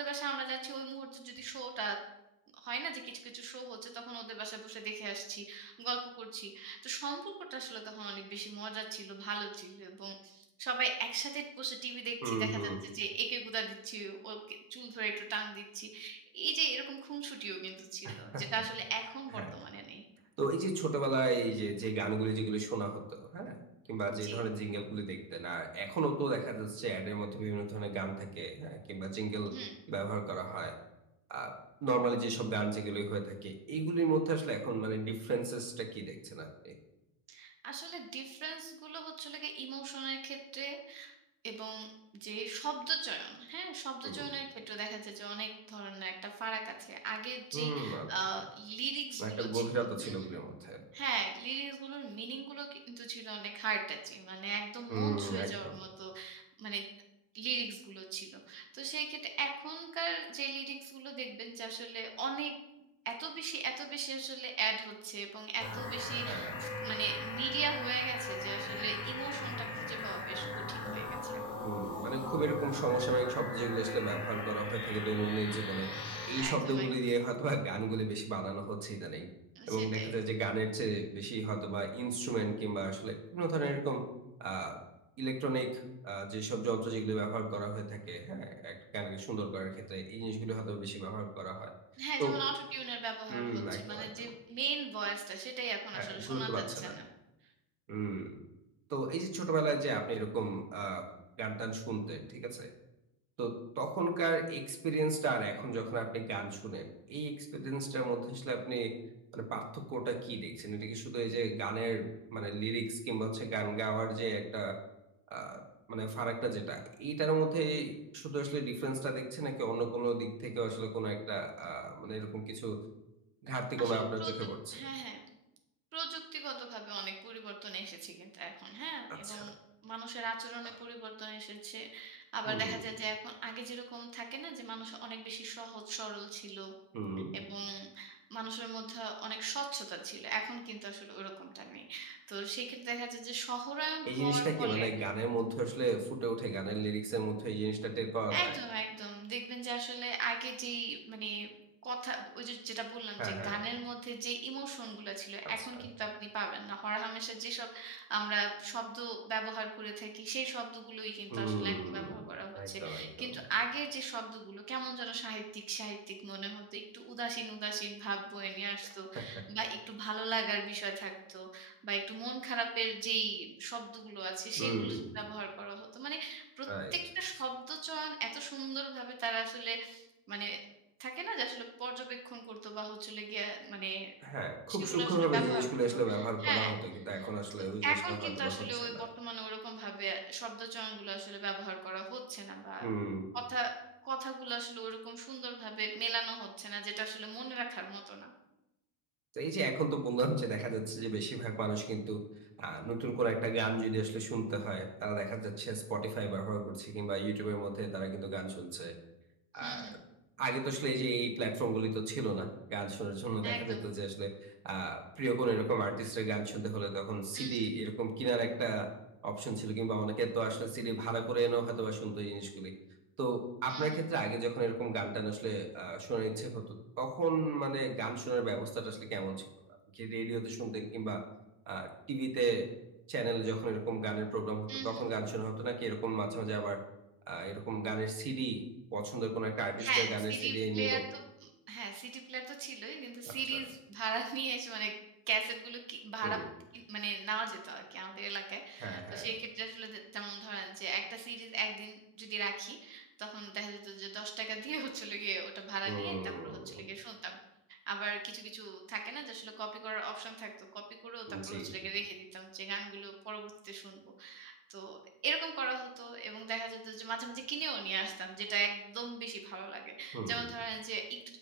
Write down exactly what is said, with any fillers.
বাসায় আমরা যাচ্ছি ওই মুহূর্তে যদি শোটা হয় না যে কিছু, কিছু শো হচ্ছে তখন ওদের বাসায় বসে দেখে আসছি, গল্প করছি। তো সম্পর্কটা আসলে তখন অনেক বেশি মজার ছিল, ভালো ছিল এবং সবাই একসাথে বসে টিভি দেখছি। হুম, দেখা হুম। যাচ্ছে যে একে গুঁতা দিচ্ছি, ওকে চুল ধরে একটু টান দিচ্ছি। এই যে এরকম খুনসুটিও কিন্তু ছিল। যেটা আসলে এখন হ্যাঁ। বর্তমানে নেই। তো এই যে ছোটবেলায় এই যে, যে গানগুলি যেগুলো শোনা হতো, হ্যাঁ? কিংবা যে জি। ধরনের জিঙ্গেল গুলি দেখতেন, আর এখনো তো দেখা যাচ্ছে এড এর মধ্যে বিভিন্ন ধরনের গান থাকে, হ্যাঁ? কিংবা জিঙ্গেল হুম। ব্যবহার করা হয়। আ নরমালি যেসব গান যেগুলি হয়ে থাকে, এগুলির মধ্যে আসলে এখন মানে ডিফারেন্সেস টা কি দেখছেন আপনি? আসলে ডিফারেন্স গুলো হচ্ছে হলো গিয়ে ইমোশনের ক্ষেত্রে এবং যে শব্দচয়ন, হ্যাঁ? হুম, হুম। শব্দচয়নের ক্ষেত্রে দেখা যায় যে অনেক ধরনের একটা ফারাক আছে। আগের যেই হুম, আ আচ্ছা। লিরিক্স না একটা গুলো ছিল, গভীরতা ছিল হুম? ওগুলোর মধ্যে। হ্যাঁ, লিরিক্স গুলোর মিনিং গুলো কিন্তু ছিল অনেক হার্ট টাচিং। মানে একদম মন হুম, ছুঁয়ে যাওয়ার একদম। মতো মানে লিরিক্স গুলো ছিল। তো সেই ক্ষেত্রে এখনকার যে লিরিক্স গুলো দেখবেন যে আসলে অনেক এত বেশি, এত বেশি আসলে এড হচ্ছে এবং এত বেশি স মানে মিডিয়া হয়ে গেছে যে আসলে ইমোশনটা খুঁজে পাওয়া বেশ কঠিন হয়ে গেছে। হুম, মানে খুব এরকম সমসাময়িক শব্দ যেগুলো আসলে ব্যবহার করা হয়ে থাকে দৈনন্দিন জীবনে। এই একদম, শব্দগুলি একদম। দিয়ে হয়তোবা গানগুলি বেশি বানানো হচ্ছে ইদানিং। এবং দেখা সেটাই। যায় যে গানের চেয়ে বেশি হয়তোবা ইন্সট্রুমেন্ট কিংবা আসলে বিভিন্ন ধরনের এরকম আ ইলেকট্রনিক আ যেসব যন্ত্র যেগুলো ব্যবহার করা হয়ে থাকে, হ্যাঁ? একটা গানকে সুন্দর করার ক্ষেত্রে এই জিনিসগুলো হয়তো বেশি ব্যবহার করা হয়। হ্যাঁ, তো যেমন অটো টিউন এর ব্যবহার হুম, হচ্ছে। একদম, মানে যে একদম। মেইন ভয়েসটা সেটাই এখন হ্যাঁ, আসলে শোনা গুরুত্ব পাচ্ছে যাচ্ছে না। না। হুম। তো এই যে ছোটবেলায় যে আপনি এরকম আ গান-টান শুনতেন, ঠিক আছে? তো তখনকার এক্সপেরিয়েন্স টা আর এখন যখন আপনি গান শুনেন, এই এক্সপেরিয়েন্স টার মধ্যে আসলে আপনি মানে পার্থক্যটা কি দেখছেন? এটা কি শুধু এই যে গানের মানে লিরিক্স কিংবা হচ্ছে গান গাওয়ার যে একটা আ মানে ফারাকটা যেটা, এইটার মধ্যেই শুধু আসলে ডিফারেন্স টা দেখছেন নাকি অন্য কোনো দিক থেকেও আসলে কোনো একটা আ মানে এরকম কিছু ঘাটতি কোনো আসলে আপনার চোখে প্রযুক পড়ছে? হ্যাঁ, হ্যাঁ। প্রযুক্তিগতভাবে অনেক পরিবর্তন এসেছে কিন্তু এখন, হ্যাঁ? এবং আচ্ছা। মানুষের আচরণে পরিবর্তন এসেছে। আবার হুম, দেখা যায় যে এখন আগে যেরকম থাকে না যে মানুষ অনেক বেশি সহজ সরল ছিল হুম, এবং মানুষের মধ্যে অনেক স্বচ্ছতা ছিল। এখন কিন্তু আসলে ওরকমটা নেই। তো সেক্ষেত্রে দেখা যায় যে শহরায়ন এই হওয়ার জিনিসটা কি ফলে মানে গানের মধ্যে আসলে ফুটে ওঠে? গানের লিরিক্স এর মধ্যে এই জিনিসটা টের পাওয়া যায়? একদম, একদম। দেখবেন যে আসলে আগে যেই মানে কথা ওই যে যেটা বললাম যে হ্যাঁ, হ্যাঁ। গানের মধ্যে যে ইমোশন গুলা ছিল এখন আচ্ছা। কিন্তু আপনি পাবেন না। হরহামেশা যেসব আমরা শব্দ ব্যবহার করে থাকি সেই শব্দগুলোই কিন্তু আসলে এখন হুম, ব্যবহার করা হচ্ছে। একদম, একদম। কিন্তু আগের যে শব্দগুলো কেমন যেন সাহিত্যিক, সাহিত্যিক মনে হতো। একটু উদাসীন, উদাসীন ভাব বয়ে নিয়ে আসতো বা একটু ভালো লাগার বিষয় থাকতো বা একটু মন খারাপের যেই শব্দগুলো আছে হুম, সেগুলো ব্যবহার করা হতো। মানে রাইট। প্রত্যেকটা শব্দচয়ন এত সুন্দরভাবে তারা আসলে মানে থাকে না যে আসলে পর্যবেক্ষণ করত বা হচ্ছে হলো গিয়ে মানে হ্যাঁ, খুব সেগুলো আসলে সূক্ষ্মভাবে ব্যবহার জিনিসগুলো করত। আসলে ব্যবহার করা হ্যাঁ, হতো। কিন্তু এখন তো আসলে ওই এখন জিনিসগুলো কিন্তু হয়তোবা আসলে হচ্ছে ওই না। বর্তমানে ওরকমভাবে শব্দচয়নগুলো আসলে ব্যবহার করা হচ্ছে না বা হুম, কথা কথাগুলো আসলে ওরকম সুন্দরভাবে মেলানো হচ্ছে না যেটা আসলে মনে রাখার মতো না। তো এই যে এখন তো বললাম যে দেখা যাচ্ছে যে বেশিরভাগ মানুষ কিন্তু আ নতুন কোনো একটা গান যদি আসলে শুনতে হয়, তারা দেখা যাচ্ছে Spotify ব্যবহার করছে কিংবা YouTube এর মধ্যে তারা কিন্তু গান শুনছে। হুম, আর হুম। আগে তো আসলে এই যে এই প্ল্যাটফর্ম গুলি তো ছিল না। গান শোনার জন্য দেখা একদম। যেত যে আসলে আ প্রিয় কোনো এরকম আর্টিস্টের গান শুনতে হলে তখন হুম, সিডি হুম। এরকম কিনার একটা অপশন ছিল কিংবা অনেকে তো আসলে সিডি ভাড়া করে এনেও হয়তোবা শুনতো এই জিনিসগুলি। তো হুম, আপনার হুম। ক্ষেত্রে আগে যখন এরকম গান-টান আসলে আ শোনার ইচ্ছে হতো, তখন মানে গান শোনার ব্যবস্থাটা আসলে কেমন ছিল? আপনি কি রেডিওতে শুনতেন কিংবা আ টিভিতে চ্যানেলে যখন এরকম গানের প্রোগ্রাম হতো হুম, হুম। তখন গান শোনা হতো নাকি এরকম মাঝে, মাঝে আবার আ এরকম গানের সিডি পছন্দের কোনো একটা আর্টিস্টের হ্যাঁ, গানের সিডি সিডি নিল? প্লেয়ার তো উম হ্যাঁ, সিডি প্লেয়ার তো ছিলই। কিন্তু আচ্ছা। সিরিজ ভাড়া নিয়ে এসে মানে ক্যাসেট গুলো কি ভাড়া হুম। কি মানে নেওয়া যেত আরকি আমাদের এলাকায়। হ্যাঁ, তো হ্যাঁ। সেই ক্ষেত্রে আসলে যে যেমন ধরেন যে একটা সিরিজ একদিন যদি রাখি, তখন দেখা যেত যে ৳দশ টাকা দিয়ে হচ্ছে হলো গিয়ে ওটা ভাড়া নিয়ে তারপর হচ্ছে হলো হুম। গিয়ে শুনতাম। আবার কিছু, কিছু থাকে না যে আসলে কপি করার অপশন থাকতো। কপি করেও তারপর জি। হচ্ছে হলো গিয়ে রেখে দিতাম যে গানগুলো পরবর্তীতে শুনবো। তো এরকম করা হতো এবং দেখা যেত যে মাঝে, মাঝে কিনেও নিয়ে আসতাম যেটা একদম বেশি ভালো লাগে। হুম। যেমন ধরেন যে একটু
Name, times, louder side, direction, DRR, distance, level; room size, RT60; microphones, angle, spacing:
voice 1, 0.0-2.0 2.6-20.0 24.1-24.4 29.5-29.8 37.3-41.2 41.4-41.9 42.2-50.3 50.9-56.8 57.3-62.6 63.1-71.6 76.4-76.9 79.6-80.2 92.0-97.1 123.8-124.3 124.7-125.2 125.9-129.5 129.8-136.7 137.3-144.9 148.3-151.5 151.8-180.6 181.0-184.1 184.8-185.6 186.1-186.7 187.1-187.3 187.8-192.9 193.3-193.7 194.0-198.3 209.5-210.0 213.4-213.8 217.4-217.7 223.7-224.0 234.7-235.1 239.8-245.0 245.3-246.4 246.7-257.4 257.7-265.0 265.2-271.4, right 6 dB, 30° right, 4 dB, 0.6 m, -39 dB
voice 2, 12.2-12.8 18.0-18.4 19.4-19.5 20.4-23.6 23.9-29.5 29.9-30.7 31.3-31.5 31.8-36.8 44.0-44.2 47.5-48.1 49.2-50.8 54.9-55.8 66.1-66.5 71.6-75.9 76.3-79.3 79.7-84.0 84.4-84.8 85.2-91.7 92.2-92.4 93.3-94.3 95.9-97.0 97.9-98.4 98.9-101.0 101.4-102.7 103.4-108.9 109.3-114.7 115.3-115.6 115.9-122.8 123.4-124.9 129.2-129.5 132.5-132.8 136.9-137.4 144.0-148.6 153.2-153.6 155.6-155.7 161.3-162.3 162.5-163.4 169.3-169.4 174.6-175.1 176.7-176.9 184.2-186.8 187.1-188.5 188.9-189.0 192.8-193.2 199.3-202.2 202.6-208.9 209.5-209.9 210.4-218.9 219.2-222.7 223.2-226.6 227.0-229.5 229.9-231.2 231.7-232.7 233.1-236.8 237.3-238.6 238.9-241.0 243.3-243.6 246.2-246.4 248.8-249.3 255.9-256.8 261.3-261.7 270.1-270.4, right 4 dB, 80° right, 4 dB, 1.4 m, -35 dB
sound 1, 65.6-76.4, left 3 dB, 10° left, 0.6 m, -39 dB
7.9 x 3.2 x 5.1 m, 0.89 s
cardioid pair, 160°, 43 cm